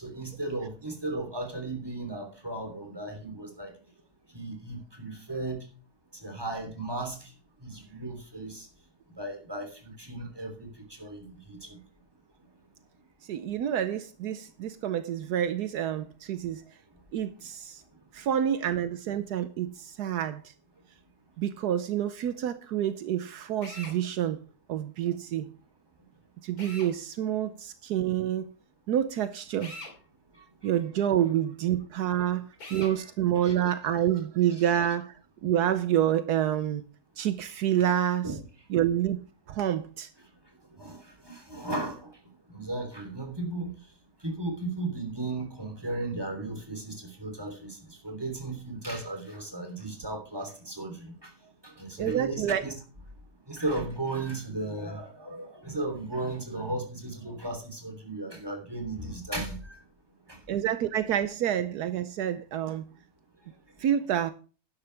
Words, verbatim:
So instead of instead of actually being uh, proud of that, he was like he he preferred to hide, mask his real face by by filtering every picture he, he took. See, you know that this this this comment is very this um tweet is it's funny and at the same time it's sad because you know filter creates a false vision of beauty. It will give you a smooth skin, no texture. Your jaw will be deeper, nose smaller, eyes bigger. You have your um cheek fillers, your lip pumped. Exactly. You know, people people people begin comparing their real faces to filtered faces, forgetting filters are just uh, digital plastic surgery. Yes, they, Exactly instead, like instead of going to the instead of going to the hospital to do plastic surgery, you are, you are doing it digitally. exactly like I said, like I said, um filter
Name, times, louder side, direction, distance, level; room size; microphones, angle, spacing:
voice 1, 0.0-3.7 4.3-5.6 6.2-7.3 7.6-8.7 9.2-10.7 11.0-11.8 30.6-30.8 32.8-33.1 33.3-33.5 34.5-34.6 38.2-38.4 40.8-42.1 42.5-43.7 44.2-51.3 51.6-52.7 53.5-59.8 60.3-60.4, right 2 dB, 15° right, 3.3 m, -35 dB
voice 2, 13.3-16.6 17.1-17.8 18.1-20.5 21.4-24.4 24.7-25.5 26.4-28.5 28.9-29.7 30.6-35.2 35.4-36.8 37.2-38.3 38.7-40.1 52.0-52.6 60.5-62.8 63.8-64.3, right 10 dB, 80° right, 1.3 m, -28 dB
Drill, 23.6-24.0 26.6-26.9 29.6-29.9 32.6-32.9, left 2 dB, 65° left, 3.9 m, -42 dB
12.0 x 11.5 x 3.4 m
omnidirectional pair, 1.7 m